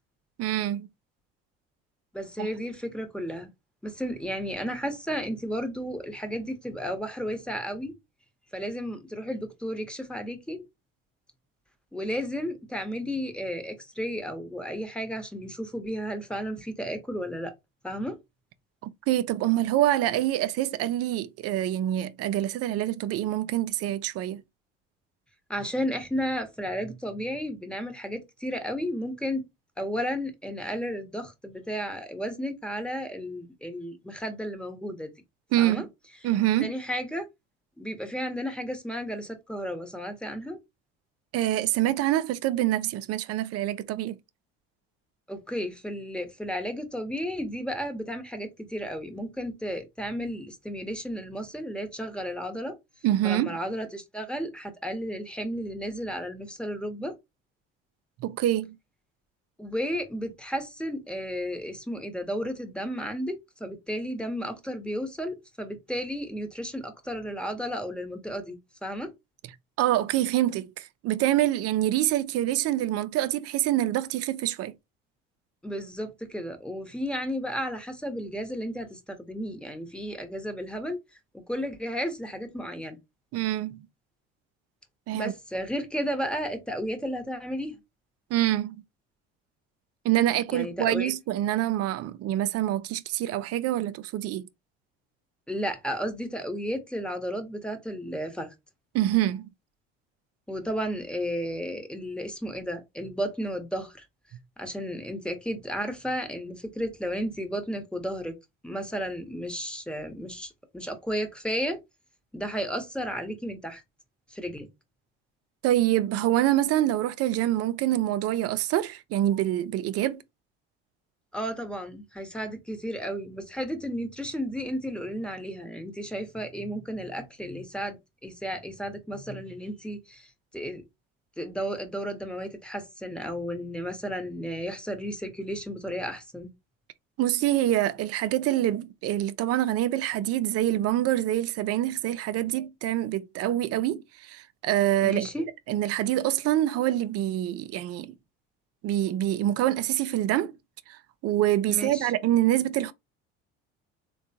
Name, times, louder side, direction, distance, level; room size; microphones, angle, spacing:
voice 1, 0.4-0.9 2.4-2.5 19.1-24.4 35.5-35.8 36.2-36.7 41.3-44.2 53.0-53.6 58.2-58.8 69.8-74.7 83.3-83.8 85.1-85.3 88.3-88.8 90.0-94.5 98.9-99.5 115.6-120.2 137.2-145.3 145.7-148.1 148.8-150.5 150.9-152.9, right 13 dB, 50° right, 0.5 m, -26 dB
voice 2, 2.1-3.5 3.8-7.9 8.5-10.6 11.9-17.5 17.8-18.2 25.5-29.5 29.8-35.1 35.6-35.8 36.6-37.3 37.8-40.6 45.3-52.8 53.2-57.1 59.6-69.1 75.6-81.0 81.3-83.0 85.1-87.7 90.5-91.1 95.5-98.5 100.5-104.0 104.6-108.4 108.6-111.8 112.3-113.8 114.3-114.7 121.3-128.0 128.2-130.8 131.4-136.5 145.0-145.5 151.7-152.1, equal, 5° left, 0.9 m, -33 dB
3.5 x 2.2 x 2.8 m
hypercardioid pair, 75°, 31 cm